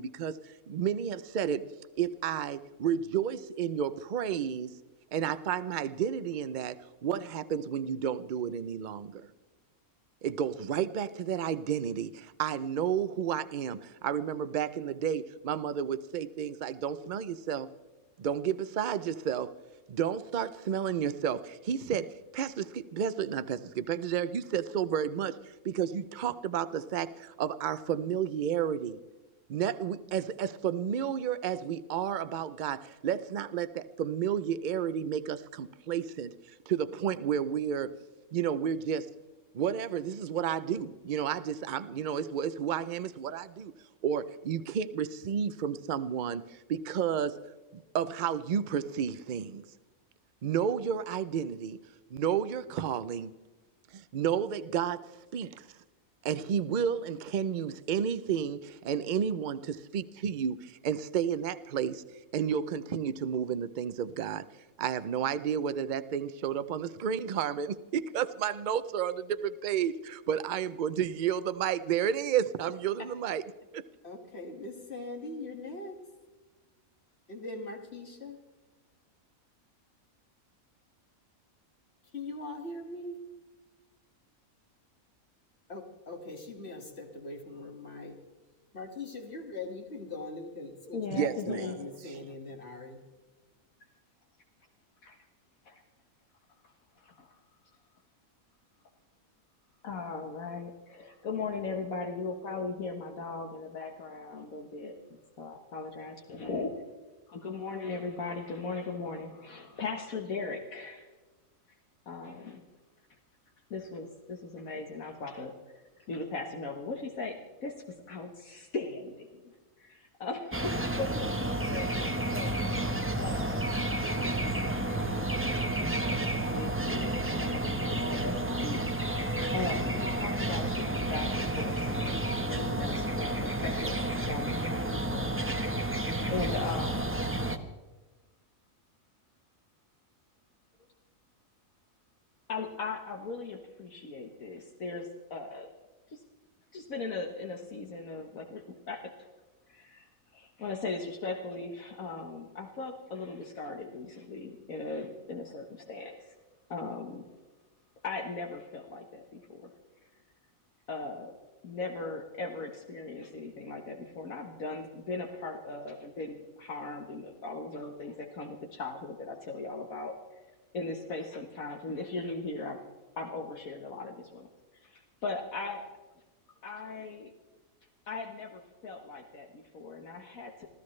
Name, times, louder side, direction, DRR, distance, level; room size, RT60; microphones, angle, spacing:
voice 1, 0.0-1.6 2.0-4.7 5.1-9.3 10.2-17.7 18.2-19.5 19.9-29.0 29.5-36.3 36.7-37.9 38.3-39.1 39.5-43.7 44.0-47.4 47.7-49.6 50.4-51.8 52.1-53.3 53.9-55.0 55.3-55.7 56.2-62.0 62.3-64.4 64.8-73.4 73.7-73.8 91.1-91.7, right 8 dB, 55° right, 14 dB, 0.5 m, -31 dB
voice 2, 74.0-76.0 77.3-78.4 82.1-83.3 85.7-88.2 88.7-93.0, left 2 dB, 45° left, 3 dB, 2.2 m, -41 dB
voice 3, 90.9-91.8 95.0-95.2 95.7-95.8 97.0-97.3 99.8-106.7 107.3-111.1 112.1-112.6 113.7-115.5 116.1-119.5 119.8-122.6 123.2-125.2 126.2-132.2 132.4-134.6 134.9-135.3 136.2-137.4 142.5-145.7 146.1-146.2 146.7-149.3 149.7-150.1 150.3-156.2 156.7-157.2 158.0-159.7 160.9-161.3 161.6-170.1 170.7-172.8 173.2-174.5 174.8-175.9 176.6-177.3 178.1-180.7, left 3 dB, 70° left, 2 dB, 1.7 m, -38 dB
sound 1, 120.5-137.6, right 1 dB, 10° right, 0.8 m, -31 dB
26.5 x 15.0 x 3.2 m, 1.2 s
omnidirectional pair, 1.5 m